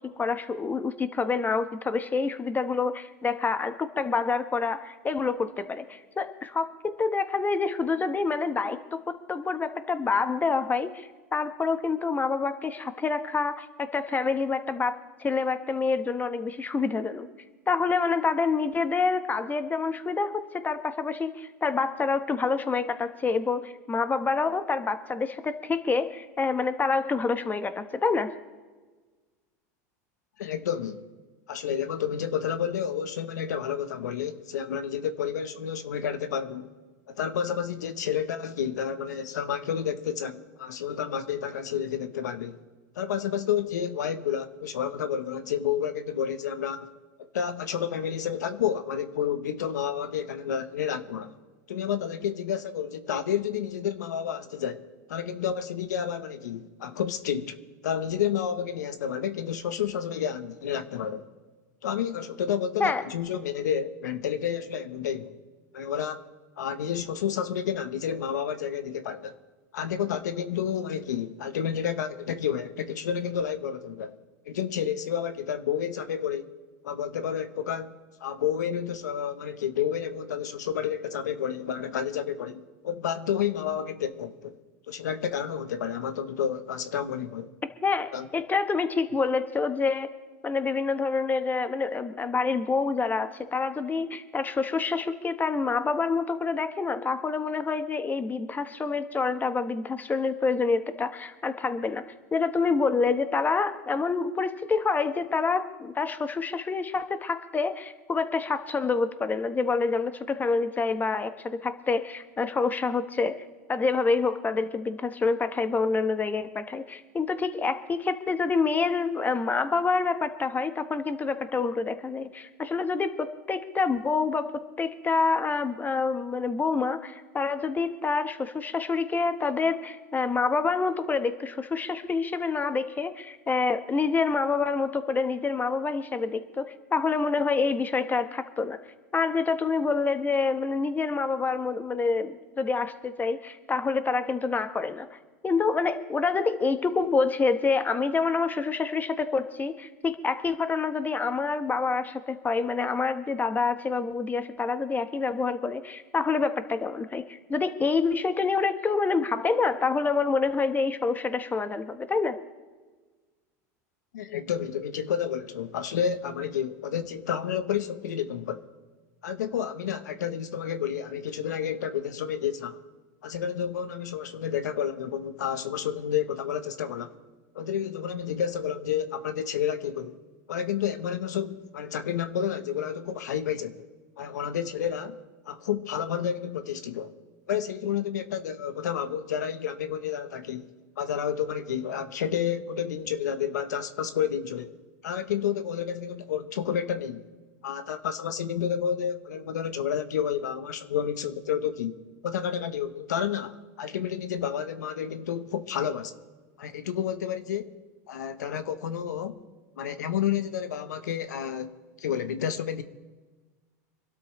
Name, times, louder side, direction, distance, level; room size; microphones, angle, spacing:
voice 1, 0.0-17.3 17.7-28.3 62.8-63.0 87.8-90.1 90.4-102.0 102.3-113.3 113.7-138.8 139.1-145.1 145.4-162.4, left 4 dB, 20° left, 1.1 m, -27 dB
voice 2, 30.4-31.0 31.5-36.7 37.1-42.6 43.0-46.9 47.3-51.3 51.7-54.8 55.1-57.6 57.8-61.2 61.8-65.4 65.7-66.2 66.6-69.3 69.7-74.2 74.5-76.5 76.8-77.9 78.2-84.6 84.9-87.5 88.1-88.3 164.1-168.7 169.2-172.8 173.2-177.1 177.5-180.2 180.5-183.9 184.2-185.2 185.5-187.1 187.5-190.7 191.0-194.7 195.0-197.3 197.6-202.0 202.2-206.1 206.6-207.7 208.1-209.4 209.8-212.8, left 9 dB, 85° left, 1.0 m, -30 dB
26.0 x 12.5 x 3.2 m
hypercardioid pair, 100°, 9 cm